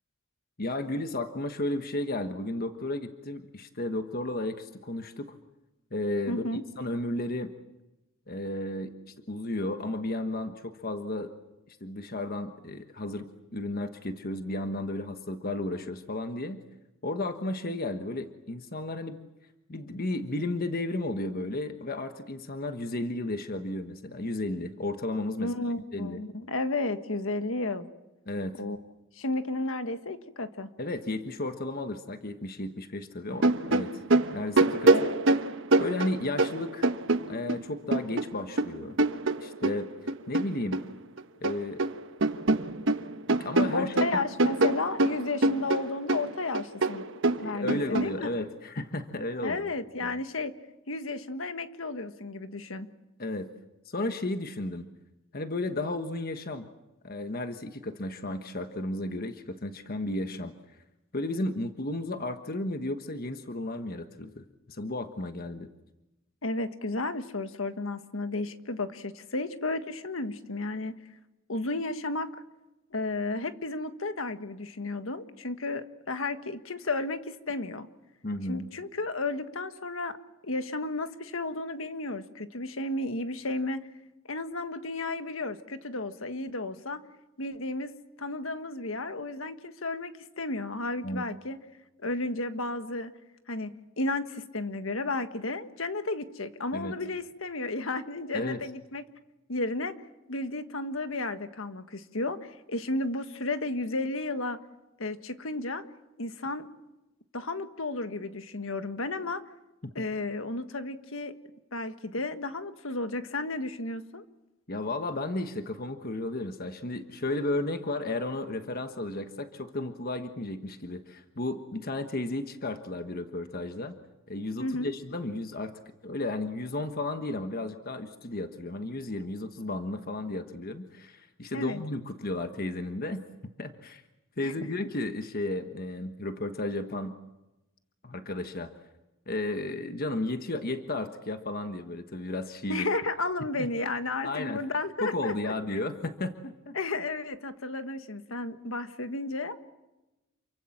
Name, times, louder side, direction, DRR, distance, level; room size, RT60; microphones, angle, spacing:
voice 1, 0.6-5.3 5.9-6.5 6.8-7.5 8.3-8.9 9.3-11.3 11.7-16.6 17.0-19.2 19.7-25.5 25.9-26.2 28.3-28.6 30.8-33.9 34.3-35.0 35.8-36.9 37.3-39.0 39.4-39.9 40.3-40.8 41.4-41.8 43.3-44.0 47.4-49.7 50.0-50.2 53.2-53.5 53.8-54.8 55.3-56.7 57.0-60.5 61.1-65.7 78.2-78.6 91.0-91.2 96.7-97.0 98.3-98.6 109.8-109.9 114.7-123.9 124.3-133.2 133.6-134.0 134.4-137.2 138.0-138.7 139.3-142.9 143.6-143.7 144.2-144.6 145.0-146.7, left 2 dB, 45° left, 7 dB, 1.3 m, -33 dB
voice 2, 6.3-6.6 25.4-27.8 28.6-28.8 29.1-30.7 34.9-35.1 43.7-47.1 47.4-48.3 49.4-50.5 50.9-52.9 66.4-71.0 71.5-72.3 72.9-77.9 78.5-80.2 80.4-83.9 84.3-87.0 87.4-91.6 92.0-93.1 93.5-99.0 99.5-99.9 100.3-104.6 105.0-105.8 106.2-106.7 107.3-109.4 109.9-111.3 111.7-114.2 124.6-124.9 131.5-131.8 134.4-134.5 142.7-145.8 146.7-149.5, left 2 dB, 70° left, 9 dB, 1.6 m, -33 dB
sound 1, 33.3-37.6 37.9-40.9 41.2-41.9 42.2-48.1, right 2 dB, 65° right, 1.2 m, -25 dB
28.5 x 23.5 x 7.3 m, 0.98 s
head